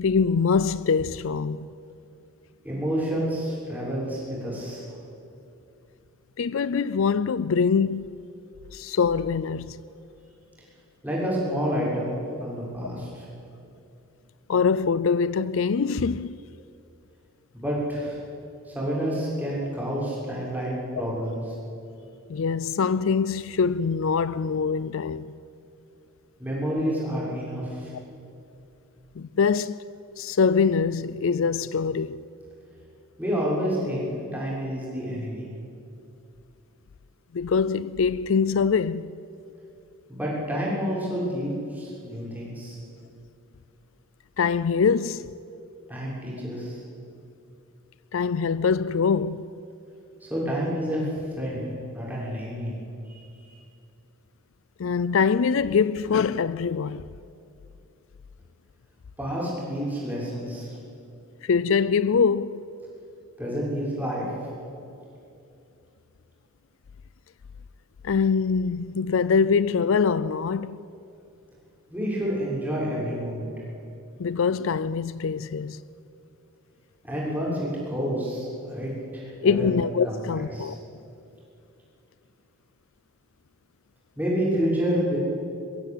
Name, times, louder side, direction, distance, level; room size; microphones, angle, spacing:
voice 1, 0.0-1.7 6.4-8.2 8.7-9.8 14.5-16.4 22.3-25.3 29.2-29.9 30.2-32.2 37.3-39.2 44.4-45.3 48.1-49.5 54.8-57.1 61.4-62.7 68.0-70.8 74.2-75.8 79.4-80.7, left 5 dB, 60° left, 0.4 m, -24 dB
voice 2, 2.6-5.0 11.0-13.2 17.5-18.2 18.7-21.4 26.4-27.9 33.2-35.5 40.1-42.8 45.9-46.8 50.2-51.1 51.4-52.7 53.4-53.5 59.2-60.7 63.4-64.5 71.9-73.5 77.0-79.7 80.0-80.3 80.6-80.7 84.2-85.2, equal, 10° right, 6.6 m, -29 dB
22.0 x 15.5 x 8.4 m
head